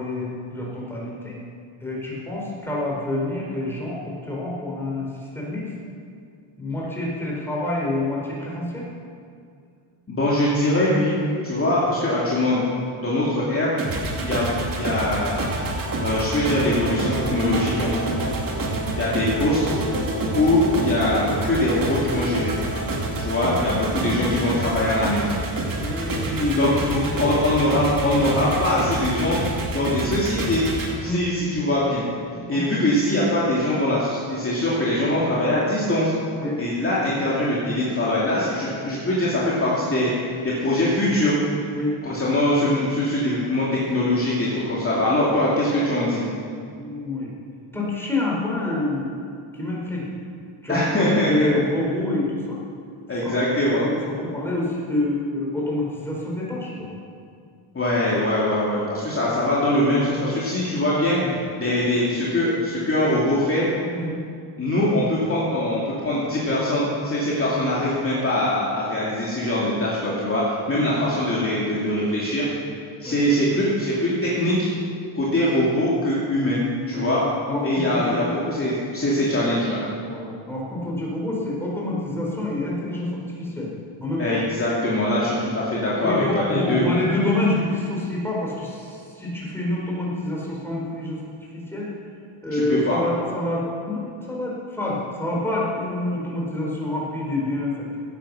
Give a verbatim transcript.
de totalité. Et tu penses qu'à l'avenir, les gens opteront pour un système mixte, moitié télétravail et moitié présentiel? Bon, je dirais oui, tu vois, parce qu'actuellement, dans notre ère, il y a, il y a euh, je veux dire, l'évolution technologique. Il y a des postes où il n'y a que des robots qui vont gérer. Tu vois, il y a beaucoup de gens qui vont travailler à la maison. Donc, on n'aura on n'aura pas assez de gens dans les sociétés, si, si tu vois bien. Et vu que s'il n'y a pas de gens dans la société, c'est sûr que les gens vont travailler à distance. Et là, intervient le télétravail. Là, je, je peux dire ça fait partie des, des projets futurs concernant ce, ce, ce développement technologique et tout comme ça. Alors, toi, qu'est-ce que tu en dis? Oui. Tu as touché un point euh, qui m'intrigue. Tu vois, les robots et tout ça. Ça, Exactement. ça peut parler aussi de, de l'automatisation des tâches, quoi. Ouais, ouais, ouais, ouais, parce que ça, ça va dans le même sens. Parce que si tu vois bien les- les- ce que ce qu'un robot fait, Mhm. nous, on peut prendre, on peut prendre dix personnes, ces, ces personnes n'arrivent même pas à, à réaliser ce genre de tâches, quoi, tu vois. Même la façon de, ré- de, de réfléchir, Oui. c'est c'est plus, c'est plus technique côté robot que humain, tu vois. Et Alors, il y quand on a, il y a dit, beaucoup ces, ces, ces challenges-là. voilà. Alors, quand on dit robot, c'est automatisation et intelligence artificielle en même temps. Exactement, là, je suis tout à fait d'accord Oui, avec toi. Les bon, dans les deux. deux domaines, je ne dissocie pas parce que si tu fais une automatisation sans intelligence artificielle, Tu euh, peux ça va, pas. ça va, ça va être fade. Ça va pas être une automatisation rapide et bien faite.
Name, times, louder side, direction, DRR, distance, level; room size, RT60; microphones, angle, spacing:
voice 1, 0.0-1.4 1.8-5.7 6.6-8.9 14.1-14.3 18.1-18.3 20.2-20.3 23.4-24.5 25.8-27.3 31.0-31.2 32.3-32.7 36.4-36.6 41.7-41.9 46.7-47.3 47.7-49.1 49.5-50.0 50.6-52.6 53.2-53.4 53.7-56.9 61.2-61.3 63.8-64.2 73.0-73.2 76.9-78.3 80.0-83.7 84.0-84.4 86.0-91.2 91.5-91.9 92.4-97.9, left 2 dB, 5° left, -5 dB, 4.4 m, -27 dB
voice 2, 10.1-11.2 11.4-12.6 13.0-13.7 14.2-15.7 16.0-17.9 19.0-19.7 20.3-22.5 23.2-25.4 26.6-29.4 29.7-30.7 31.0-32.0 32.5-36.1 36.6-41.3 42.0-46.2 50.7-51.5 53.1-53.8 57.7-61.2 61.6-63.7 64.6-72.5 73.0-74.7 75.2-76.6 76.9-77.2 77.6-79.8 84.2-86.9 92.5-93.0, left 1 dB, 25° left, -7 dB, 2.6 m, -22 dB
sound 1, 13.8-30.9, right 2 dB, 40° right, 2.4 m, -27 dB
16.0 x 9.1 x 6.4 m, 2.3 s
cardioid pair, 125°, 49 cm